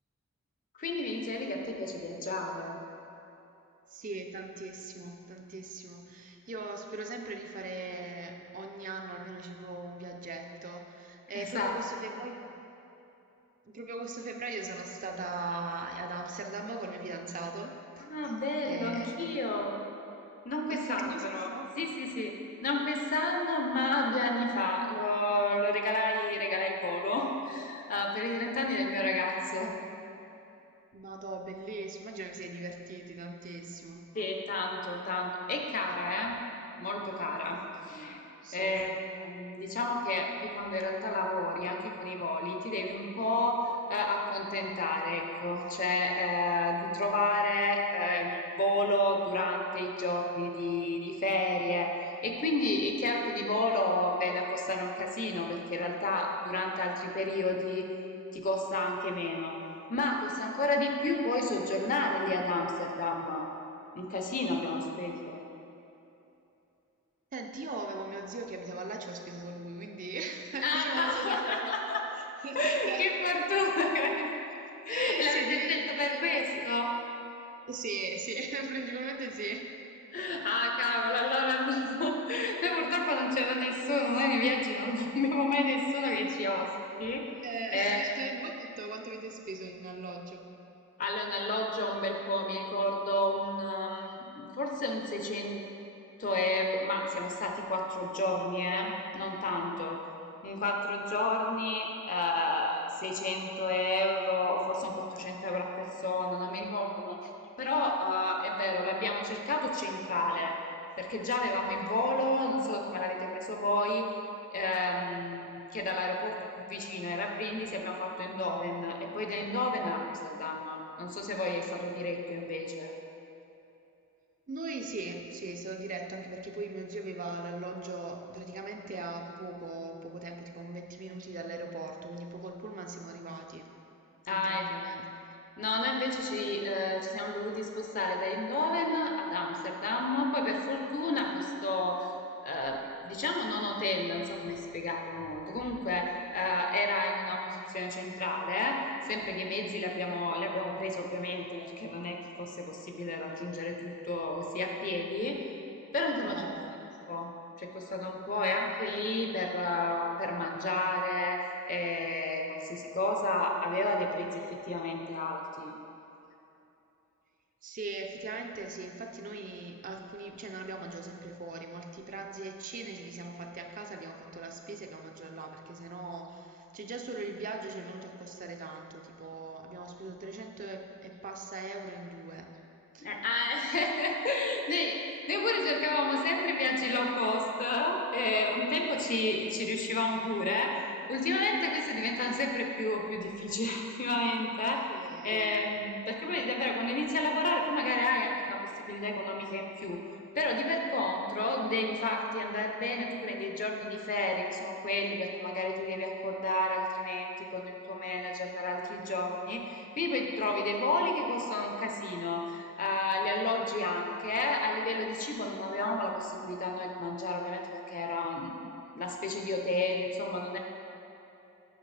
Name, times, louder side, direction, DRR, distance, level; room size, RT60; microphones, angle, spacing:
voice 1, 0.8-2.8 11.3-11.8 18.0-19.8 20.4-22.4 22.6-29.7 34.1-36.4 36.8-37.6 37.9-38.2 38.5-51.9 52.2-57.9 58.3-59.6 59.9-63.5 63.9-65.4 70.6-72.1 72.5-74.3 74.9-76.9 80.1-86.7 87.0-87.3 87.7-88.0 91.0-95.6 96.2-100.0 100.4-107.2 107.6-110.5 111.0-114.1 114.5-116.4 116.7-122.9 134.3-134.6 135.6-142.1 142.4-142.8 143.0-148.8 149.1-155.4 155.9-156.5 157.1-157.3 157.6-161.4 161.7-165.7 183.0-185.0 185.3-190.8 191.1-194.9 195.2-200.0 200.3-218.7 218.9-220.6, left 2 dB, 40° left, 2 dB, 0.7 m, -31 dB
voice 2, 3.9-12.6 13.7-18.1 18.7-19.1 20.7-21.7 30.9-34.0 37.7-38.0 38.4-38.9 67.3-71.7 72.1-73.0 74.9-76.6 77.7-79.6 87.4-90.4 124.5-133.7 134.3-135.0 156.2-156.7 158.3-158.7 167.6-182.5 182.9-183.1 191.9-192.0 194.9-195.3, right 3 dB, 40° right, 3 dB, 0.5 m, -40 dB
8.9 x 6.0 x 3.3 m, 2.9 s
head